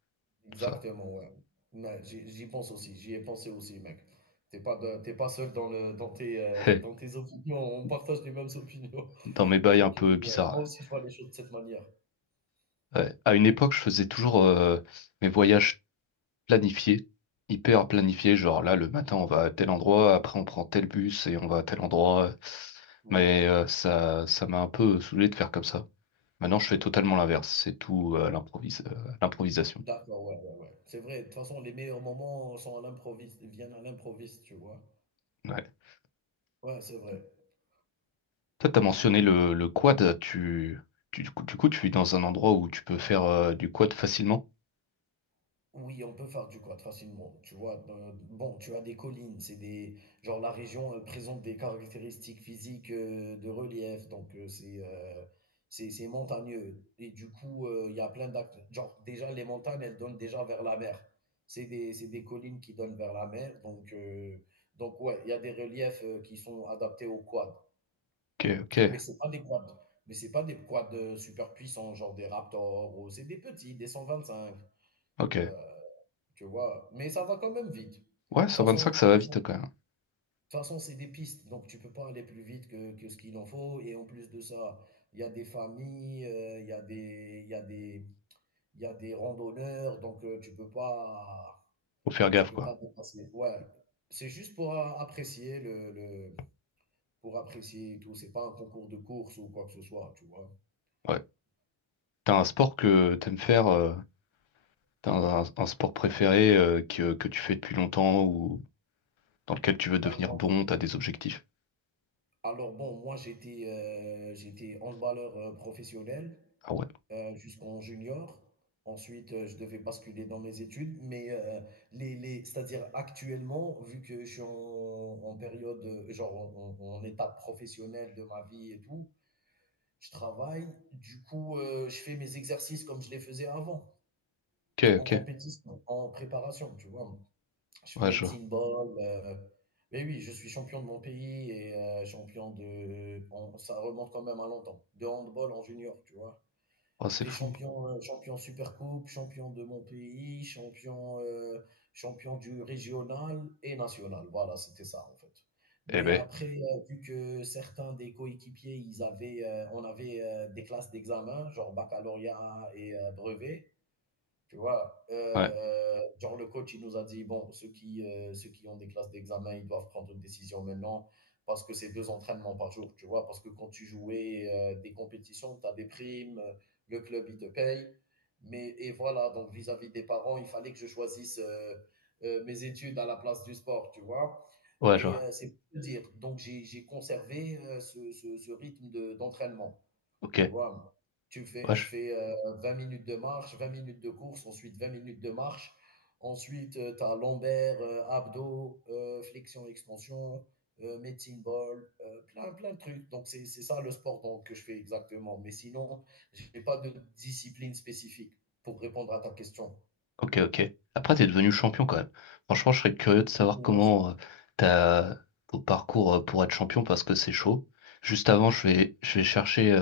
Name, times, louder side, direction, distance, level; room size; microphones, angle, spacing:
voice 1, 0.4-1.4 1.7-9.5 10.0-11.9 23.0-23.3 29.9-34.9 36.6-37.4 45.7-55.3 55.7-61.1 61.5-64.4 64.8-67.6 68.9-74.7 75.4-76.0 76.4-78.0 78.6-79.3 80.5-88.1 88.7-91.6 92.4-93.8 94.1-96.4 97.2-100.5 110.0-110.5 112.4-116.4 117.1-118.5 118.9-129.1 130.0-133.9 135.0-137.2 137.8-139.5 139.9-146.4 147.2-155.3 155.6-163.7 164.5-176.6 176.9-178.0 178.4-181.9 182.2-189.8 190.4-190.9 191.3-200.4 200.8-208.3 208.6-209.8 213.5-213.9, right 2 dB, 20° right, 0.8 m, -39 dB
voice 2, 9.4-10.5 12.9-15.7 16.5-17.0 17.5-22.8 23.1-25.8 26.4-29.7 35.4-35.6 38.6-40.8 41.1-44.4 68.4-68.9 75.2-75.5 78.3-79.6 92.1-92.7 101.0-101.2 102.3-104.0 105.0-108.6 109.5-111.4 116.6-116.8 134.8-135.2 138.0-138.3 147.0-147.5 155.9-156.2 165.3-165.5 184.8-185.2 190.3-190.5 191.6-191.9 210.2-210.7 211.0-215.2 215.7-217.6 217.8-219.8, left 8 dB, 80° left, 0.5 m, -25 dB
3.9 x 2.1 x 2.6 m
wide cardioid pair, 40°, 46 cm